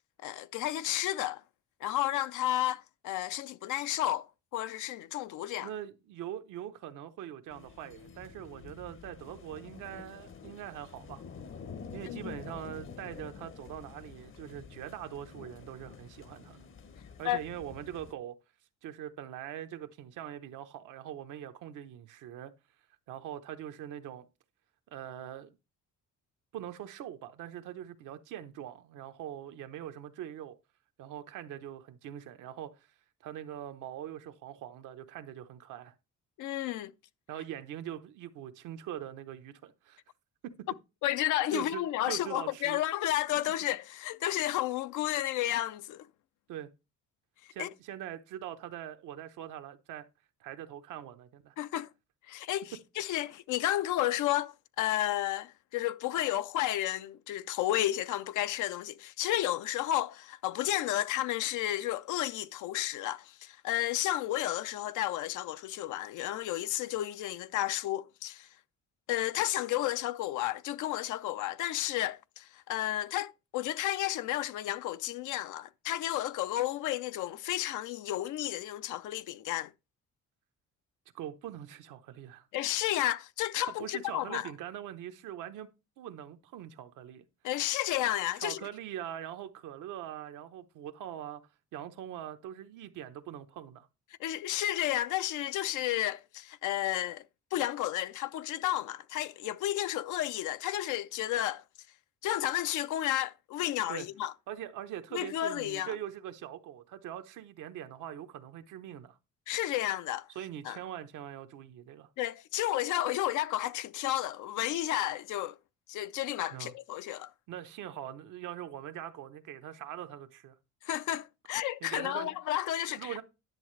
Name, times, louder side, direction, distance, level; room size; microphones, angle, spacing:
voice 1, 0.2-1.4 1.8-4.3 4.5-5.7 12.0-12.4 17.2-17.4 36.4-36.9 41.0-46.1 47.6-47.7 51.6-51.9 52.3-68.5 69.1-79.7 82.5-84.5 87.4-88.6 94.2-97.2 97.5-101.6 102.2-104.3 105.1-105.9 109.5-110.3 110.6-110.8 112.2-115.6 115.9-117.3 120.8-123.2, left 14 dB, 85° left, 0.5 m, -32 dB
voice 2, 5.6-11.2 11.9-16.6 17.2-18.4 18.8-22.5 23.1-24.3 24.9-25.6 26.5-30.6 31.0-32.8 33.2-35.9 37.3-40.0 40.4-40.7 41.5-42.8 46.5-46.7 47.5-50.1 50.4-51.5 81.1-82.5 83.7-85.7 86.0-87.2 88.3-91.4 91.7-93.9 103.9-104.1 104.5-109.2 110.3-112.1 116.5-116.7 117.5-120.6 121.8-122.3 122.9-123.2, right 11 dB, 85° right, 0.9 m, -42 dB
sound 1, 7.5-18.1, left 6 dB, 45° left, 0.7 m, -48 dB
10.5 x 6.5 x 3.2 m
cardioid pair, 90°, 30 cm